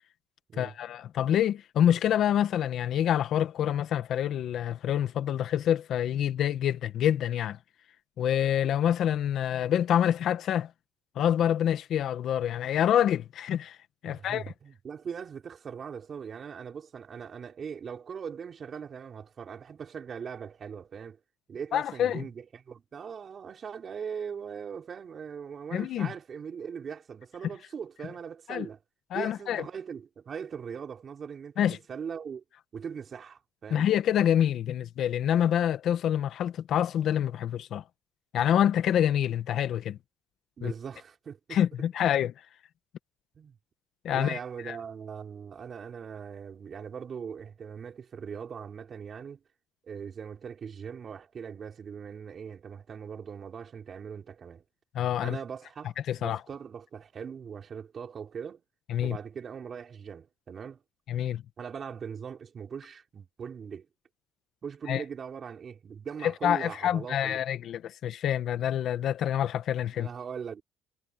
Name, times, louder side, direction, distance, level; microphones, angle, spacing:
voice 1, 0.6-7.6 8.2-10.7 11.1-13.8 14.0-14.4 21.7-22.2 25.7-26.1 28.5-28.7 29.1-29.6 31.6-31.8 33.7-37.8 38.3-40.0 40.6-40.7 41.5-42.3 44.0-44.4 44.7-44.8 54.9-55.4 56.1-56.4 58.9-59.2 61.1-61.4 64.9-65.0 66.2-70.1, left 10 dB, 50° left, 1.3 m, -26 dB
voice 2, 14.0-21.2 21.5-28.8 29.1-32.4 32.7-33.9 40.6-41.6 43.3-43.6 44.1-49.4 49.8-54.6 55.2-58.6 59.0-60.8 61.6-63.9 64.6-67.4 69.9-70.6, right 7 dB, 35° right, 4.6 m, -40 dB
cardioid pair, 140°, 0 cm